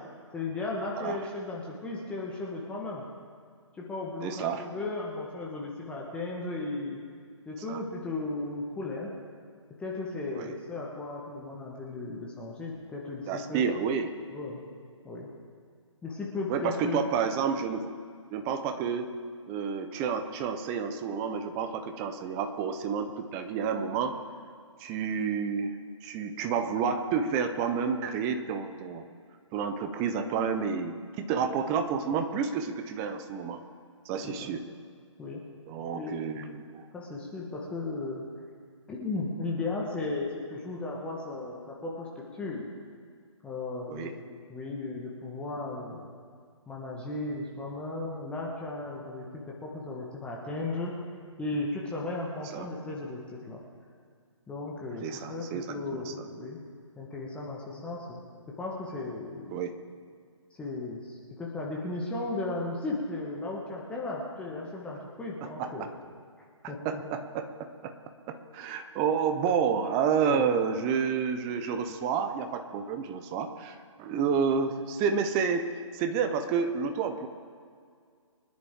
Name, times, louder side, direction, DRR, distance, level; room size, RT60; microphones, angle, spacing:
voice 1, 0.3-3.0 3.7-7.0 7.4-9.1 9.8-13.6 14.3-14.6 15.0-15.3 16.0-17.1 34.2-34.5 35.2-35.4 36.0-36.4 36.9-38.2 38.9-42.7 43.4-44.1 44.5-46.1 46.7-50.9 51.4-53.6 54.5-56.6 57.0-58.2 58.6-59.6 60.6-65.9 66.7-66.8 70.2-70.5, left 2 dB, 5° left, -3 dB, 1.4 m, -35 dB
voice 2, 4.2-4.7 7.7-7.8 10.3-10.5 13.3-14.1 16.5-17.9 18.3-19.1 19.5-24.2 24.8-25.7 26.0-29.1 29.5-33.6 34.0-34.7 35.7-36.9 43.9-44.2 52.5-52.7 55.0-56.1 59.5-59.7 65.6-65.7 66.8-67.9 68.3-77.3, right 6 dB, 15° right, 7 dB, 0.9 m, -30 dB
24.5 x 10.5 x 3.8 m, 2.1 s
figure-of-eight pair, 150°, 16 cm